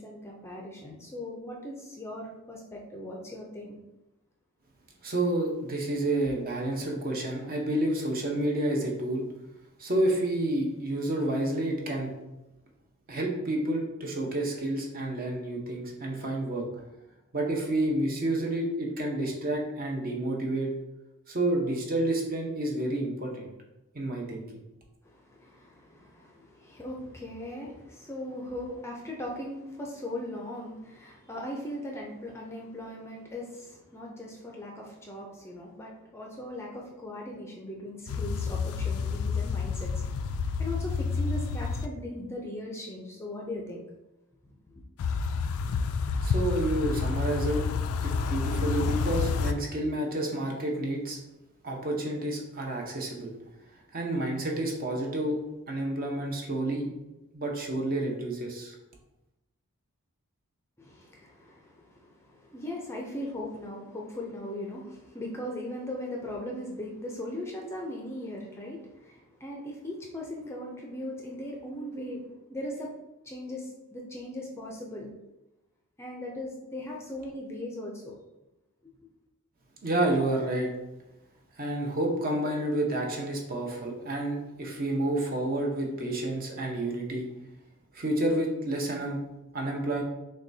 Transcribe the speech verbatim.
and comparison. So, what is your perspective? What's your thing? So this is a balanced question. I believe social media is a tool. So if we use it wisely, it can help people to showcase skills and learn new things and find work. But if we misuse it, it can distract and demotivate. So digital discipline is very important in my thinking. Okay, so after talking for so long, uh, I feel that un- unemployment is not just for lack of jobs, you know, but also a lack of coordination between skills, opportunities, and mindsets. And also, fixing these gaps can bring the real change. So, what do you think? So you summarize it beautifully because when skill matches market needs, opportunities are accessible, and mindset is positive. Unemployment slowly but surely reduces. Yes, I feel hope now, hopeful now, you know, because even though when the problem is big, the solutions are many here, right? And if each person contributes in their own way, there is a changes. The change is possible, and that is they have so many ways also. Yeah, you are right. And hope combined with action is powerful. And if we move forward with patience and unity, future with less un- unemployment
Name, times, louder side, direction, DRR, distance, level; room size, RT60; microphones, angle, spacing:
voice 1, 0.0-3.8 25.0-40.3 40.6-43.8 44.7-44.8 60.8-73.0 73.2-75.1 76.0-78.2 78.8-78.9, left 1 dB, 10° left, -1 dB, 0.5 m, -39 dB
voice 2, 5.0-9.2 9.8-12.1 13.1-16.7 17.3-20.7 21.3-23.5 23.9-24.6 46.2-47.6 48.0-51.2 51.6-53.3 53.9-55.4 55.7-56.9 57.3-58.7 79.8-80.7 81.6-87.3 87.9-89.2 89.5-90.0, right 1 dB, 40° right, 0 dB, 0.8 m, -29 dB
sound 1, 38.1-41.9 45.0-49.5, left 5 dB, 70° left, 0.3 m, -29 dB
6.3 x 2.3 x 2.7 m, 0.98 s
head